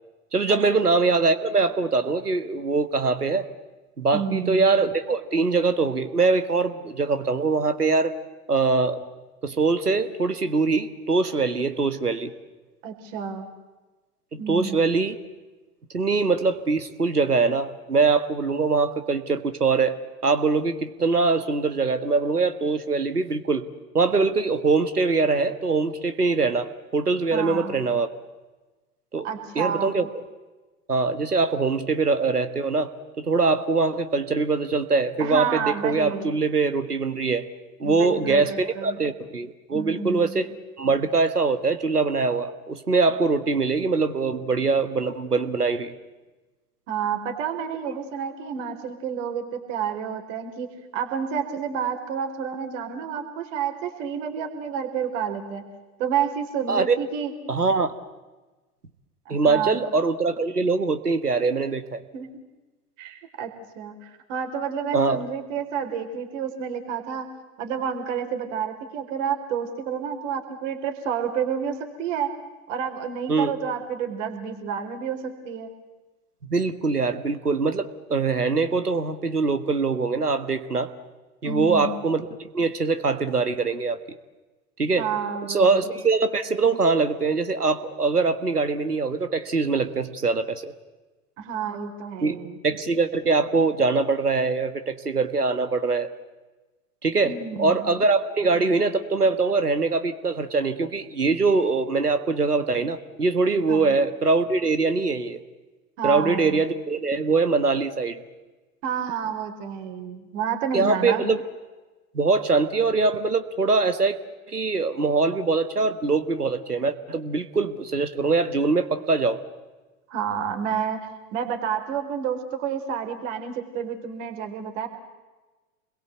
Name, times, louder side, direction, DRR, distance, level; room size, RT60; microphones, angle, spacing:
voice 1, 0.3-3.5 4.0-8.1 8.5-9.0 9.4-12.3 14.3-15.2 15.9-20.0 20.2-23.6 23.9-28.1 29.1-29.3 29.5-30.1 30.9-32.9 33.2-37.4 37.8-40.5 40.8-45.9 56.7-57.0 57.5-57.9 59.3-62.0 64.9-65.2 73.3-73.5 76.5-80.9 81.4-82.2 82.5-84.0 84.8-85.1 85.5-90.7 92.2-92.4 92.6-96.1 97.0-97.3 97.6-105.4 106.0-108.2 110.7-111.4 112.1-114.2 114.5-119.4, right 4 dB, 90° right, 11 dB, 1.6 m, -23 dB
voice 2, 4.1-4.7 12.8-13.5 14.4-14.8 27.3-27.8 29.2-29.9 35.2-36.3 37.8-39.0 39.7-40.4 46.9-55.6 56.0-57.3 59.3-59.8 62.1-62.3 63.0-67.3 67.6-72.3 72.7-75.7 81.4-81.9 85.0-85.9 91.4-92.6 97.2-98.0 103.7-103.9 106.0-106.6 108.8-111.3 120.1-121.0 121.3-124.9, right 7 dB, 55° right, 6 dB, 4.2 m, -30 dB
29.0 x 21.5 x 8.0 m, 1.2 s
figure-of-eight pair, 85°, 45 cm